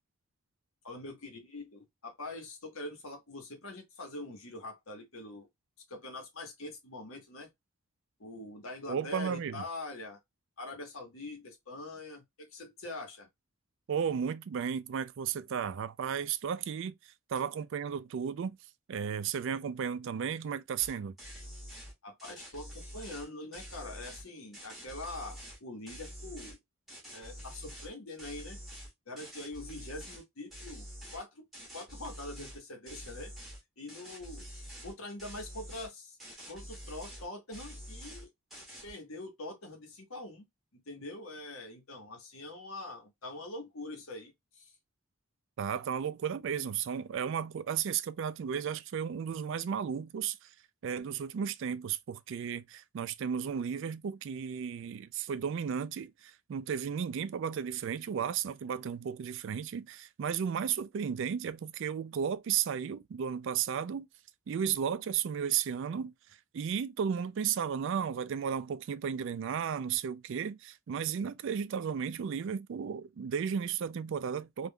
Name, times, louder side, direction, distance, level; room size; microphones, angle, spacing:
voice 1, 0.8-5.5 5.9-7.5 8.2-10.2 10.6-13.3 22.0-26.6 27.1-28.6 29.1-30.9 31.1-31.5 31.7-33.3 33.8-34.5 34.8-36.2 36.5-38.3 38.8-40.4 40.9-44.7, left 2 dB, 75° left, 1.2 m, -44 dB
voice 2, 8.9-9.6 13.9-18.6 18.9-21.2 45.6-50.5 50.8-64.1 64.5-66.1 66.5-74.7, right 7 dB, 60° right, 0.3 m, -34 dB
sound 1, 20.8-20.9 21.2-21.9 22.2-24.2 24.5-25.6 25.9-26.6 26.9-27.9 28.2-30.2 30.5-31.2 31.5-32.6 32.9-33.6 33.9-34.9 35.2-35.9 36.2-37.3 37.5-38.2 38.5-38.9, equal, ahead, 1.4 m, -47 dB
3.5 x 2.6 x 2.2 m
head